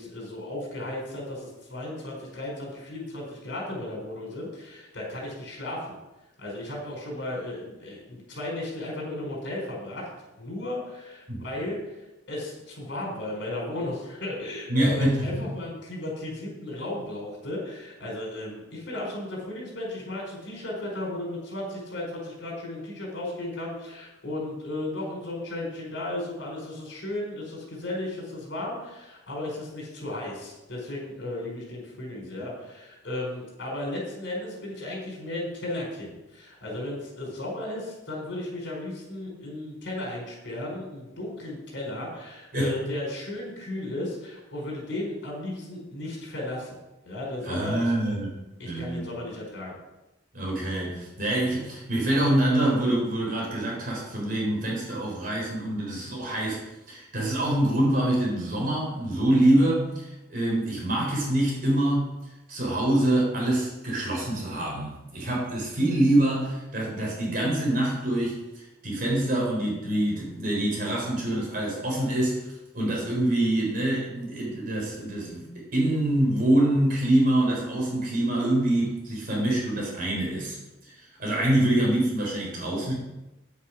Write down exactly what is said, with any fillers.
so aufgeheizt hat, dass es zweiundzwanzig, dreiundzwanzig, vierundzwanzig Grad in meiner Wohnung sind, dann kann ich nicht schlafen. Also ich habe auch schon mal äh, zwei Nächte einfach nur im Hotel verbracht, nur weil es zu warm war in meiner Wohnung. Ja. Weil ich einfach mal einen klimatisierten Raum brauchte. Also äh, ich bin absolut der Frühlingsmensch, ich mag so T-Shirt-Wetter, wo man mit zwanzig, zweiundzwanzig Grad schön im T-Shirt rausgehen kann und äh, doch ein Sonnenscheinchen da ist und alles, es ist schön, es ist gesellig, es ist warm, aber es ist nicht zu heiß. Deswegen äh, liebe ich den Frühling sehr. Ähm, aber letzten Endes bin ich eigentlich mehr ein Kellerkind. Also wenn es äh, Sommer ist, dann würde ich mich am liebsten in einen Keller einsperren, einen dunklen Keller, äh, der schön kühl ist und würde den am liebsten nicht verlassen. Ja, das ah. Ich kann den Sommer nicht ertragen. Okay. Ja, ich, mir fällt auch ein anderer, wo du, wo du gerade gesagt hast, von wegen Fenster aufreißen und es ist so heiß. Das ist auch ein Grund, warum ich den Sommer so liebe. Ähm, ich mag es nicht immer, zu Hause alles geschlossen zu haben. Ich habe es viel lieber, dass, dass die ganze Nacht durch die Fenster und die, die, die Terrassentüren, dass alles offen ist und dass irgendwie ne, das, das Innenwohnklima und das Außenklima irgendwie sich vermischt und das eine ist. Also eigentlich würde ich am liebsten wahrscheinlich draußen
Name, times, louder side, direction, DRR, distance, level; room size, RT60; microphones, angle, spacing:
voice 1, 0.0-6.0 6.4-10.1 10.4-12.0 12.3-46.8 47.0-47.9 48.6-49.8, left 1 dB, 65° left, -2 dB, 4.9 m, -35 dB
voice 2, 14.7-15.4 42.5-42.7 47.4-48.3 48.6-49.1 50.3-62.1 62.5-80.6 80.8-82.9, right 1 dB, 45° right, -3 dB, 4.0 m, -25 dB
9.5 x 8.5 x 6.1 m, 0.99 s
head